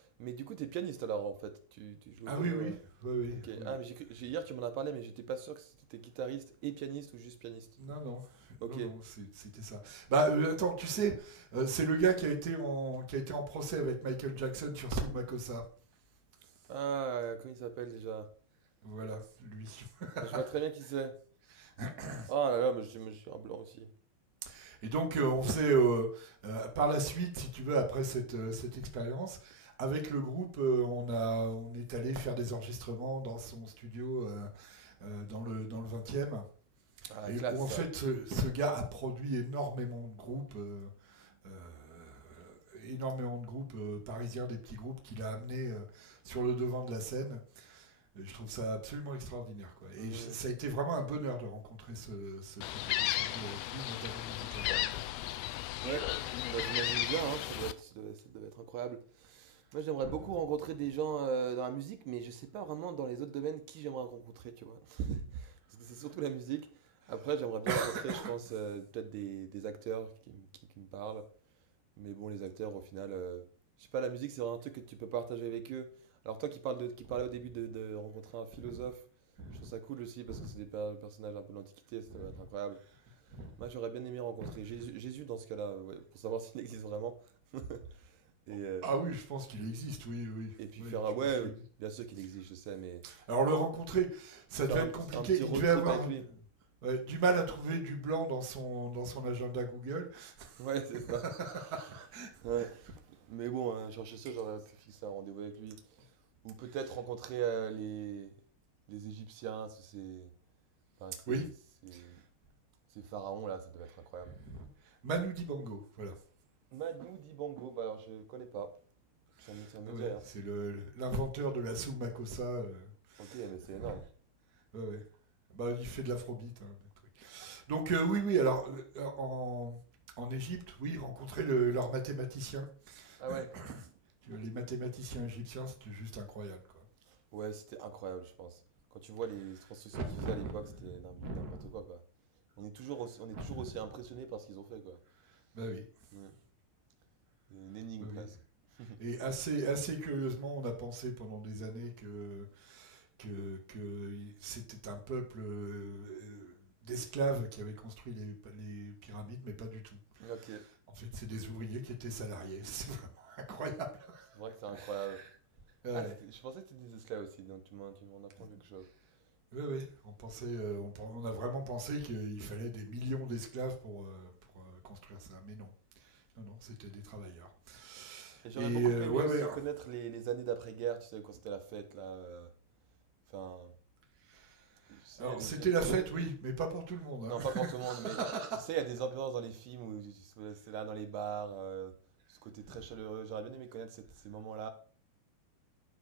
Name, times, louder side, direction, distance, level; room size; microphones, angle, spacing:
voice 1, 0.0-2.8 3.3-7.7 8.6-9.0 16.7-18.3 20.2-21.2 22.3-23.9 37.0-37.8 50.0-50.4 55.5-66.7 67.1-70.5 70.8-71.3 72.0-73.5 73.8-75.9 76.3-79.0 79.6-82.8 83.6-87.2 87.5-88.2 88.5-88.9 90.6-93.0 94.7-96.2 100.6-101.3 102.4-105.8 106.4-108.3 108.9-110.3 111.0-111.5 111.8-112.2 113.0-114.4 116.7-118.7 119.4-120.2 123.2-124.0 133.2-133.8 134.3-134.4 137.3-138.6 138.9-142.0 142.6-145.0 146.1-146.4 147.5-148.4 148.8-149.0 160.2-160.7 164.3-165.2 165.9-168.9 178.0-178.1 178.4-179.3 179.6-182.5 183.3-183.7 184.9-185.7 187.3-188.2 188.7-192.0 192.3-194.7, right 8 dB, 75° right, 3.0 m, -39 dB
voice 2, 2.3-2.8 3.0-3.7 7.8-15.6 18.8-20.4 21.6-22.3 24.4-36.4 37.2-54.8 67.7-68.3 78.7-78.8 79.4-79.7 80.3-80.5 82.1-82.3 83.3-83.5 84.4-84.5 88.8-91.0 91.4-91.5 93.0-96.1 96.8-100.7 101.2-102.3 111.3-111.5 111.9-112.1 114.4-114.7 115.0-116.1 119.4-123.4 123.8-124.0 124.7-125.0 125.5-126.8 127.2-129.8 130.2-133.8 134.2-136.8 139.9-140.5 141.1-141.7 143.3-143.6 145.5-145.8 148.0-148.2 148.8-156.6 156.8-159.8 160.2-160.3 160.9-164.3 164.7-165.2 165.8-166.1 169.5-175.7 176.4-179.6 184.3-184.5 184.9-188.7 192.7-192.8, right 3 dB, 60° right, 0.9 m, -36 dB
Gull seagull, 52.6-57.7, left 14 dB, 80° left, 2.2 m, -35 dB
11.5 x 5.0 x 6.5 m
omnidirectional pair, 4.9 m